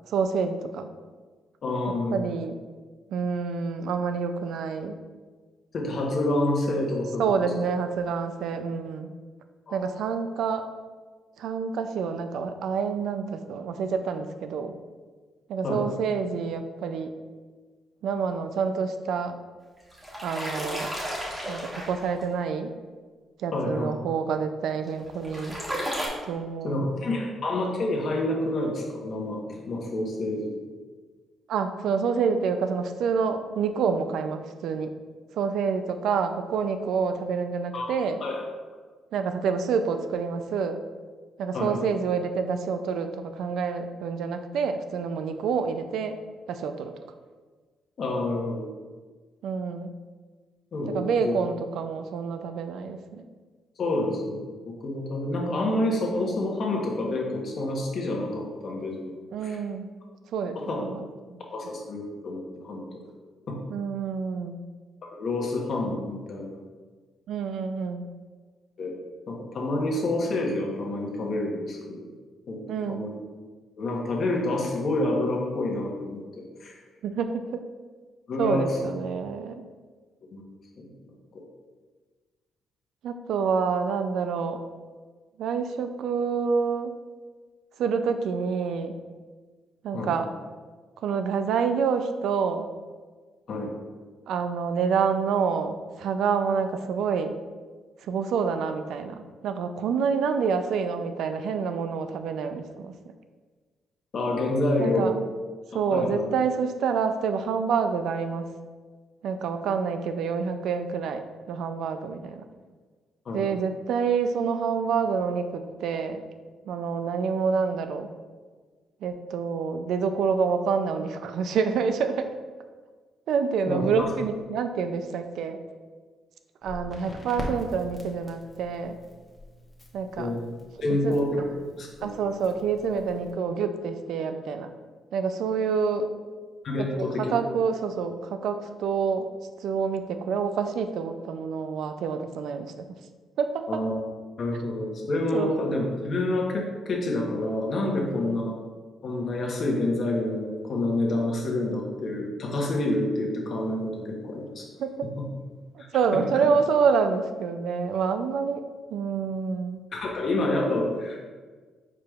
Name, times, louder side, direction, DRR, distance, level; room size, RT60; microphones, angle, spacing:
voice 1, 0.1-0.9 2.1-2.6 3.1-5.0 7.2-9.1 9.7-10.7 11.4-14.7 15.5-17.1 18.0-19.4 20.2-20.9 21.5-22.7 23.4-25.6 26.3-26.9 31.5-34.9 35.4-38.2 39.1-40.8 41.4-46.2 46.5-46.9 49.4-49.9 50.9-53.3 59.3-59.9 60.3-61.4 63.7-64.6 67.3-68.1 72.7-73.1 77.0-77.6 78.4-79.6 83.0-84.6 85.4-86.9 87.8-88.9 89.8-90.3 91.0-92.7 94.3-97.3 98.0-102.9 104.8-105.2 105.7-108.5 109.2-112.4 113.3-116.2 116.7-118.1 119.0-122.3 123.3-125.6 126.6-129.0 129.9-130.3 130.9-131.1 132.0-134.7 135.1-136.1 136.8-139.3 139.6-142.7 143.4-143.8 145.3-145.6 148.2-148.4 154.8-155.1 155.9-158.6 158.9-159.8, right 5 dB, 75° right, 8 dB, 0.3 m, -27 dB
voice 2, 1.6-2.2 5.7-7.2 9.7-9.9 15.6-15.8 23.5-23.9 26.6-30.5 37.7-38.4 41.5-41.8 48.0-48.6 50.7-51.4 53.8-59.1 59.4-59.6 60.6-60.8 61.5-62.9 63.5-63.6 65.0-66.6 68.8-68.9 69.3-72.0 72.5-72.6 72.9-73.2 73.8-76.2 76.6-76.8 78.3-78.9 80.3-80.4 89.9-90.1 93.5-93.7 104.1-105.2 105.9-106.3 113.3-113.4 123.7-124.1 130.2-130.4 130.8-131.4 131.8-132.1 136.6-137.3 143.7-143.9 144.4-148.5 149.0-154.7 155.2-155.3 156.1-156.2 159.9-161.3, left 2 dB, 55° left, 0 dB, 1.0 m, -28 dB
sound 1, 19.8-22.2 24.9-26.1, equal, 15° right, 1.2 m, -33 dB
Crackle, 126.6-133.3, left 1 dB, 30° left, 0.9 m, -43 dB
4.8 x 4.6 x 2.4 m, 1.4 s
cardioid pair, 90°, 0 cm